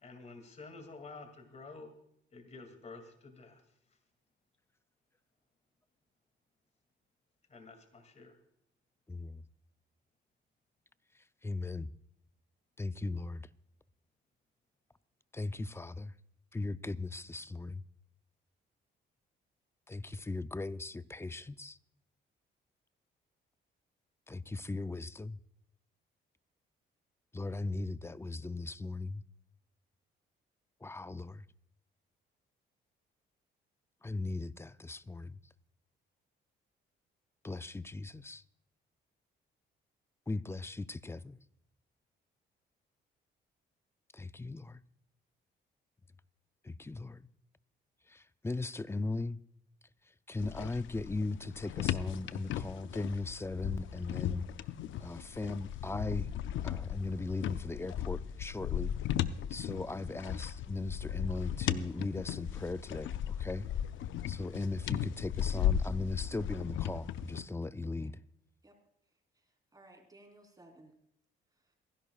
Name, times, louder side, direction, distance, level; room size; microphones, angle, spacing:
voice 1, 0.0-1.9 2.3-3.6 7.5-8.4, left 3 dB, 35° left, 2.5 m, -50 dB
voice 2, 9.1-9.4 11.4-11.9 12.8-13.5 15.3-16.1 16.5-17.8 19.9-21.8 24.3-25.4 27.3-29.2 30.8-31.5 34.0-35.4 37.4-38.4 40.3-41.4 44.1-44.8 46.6-47.3 48.1-49.4 50.3-54.5 55.0-56.3 56.6-59.0 59.5-63.7 64.3-68.2, left 3 dB, 15° left, 0.5 m, -38 dB
sound 1, 50.4-67.4, left 10 dB, 75° left, 0.6 m, -36 dB
voice 3, 69.3-70.9 71.6-71.7, right 1 dB, 20° right, 4.0 m, -59 dB
27.5 x 11.0 x 2.4 m
cardioid pair, 90°, 20 cm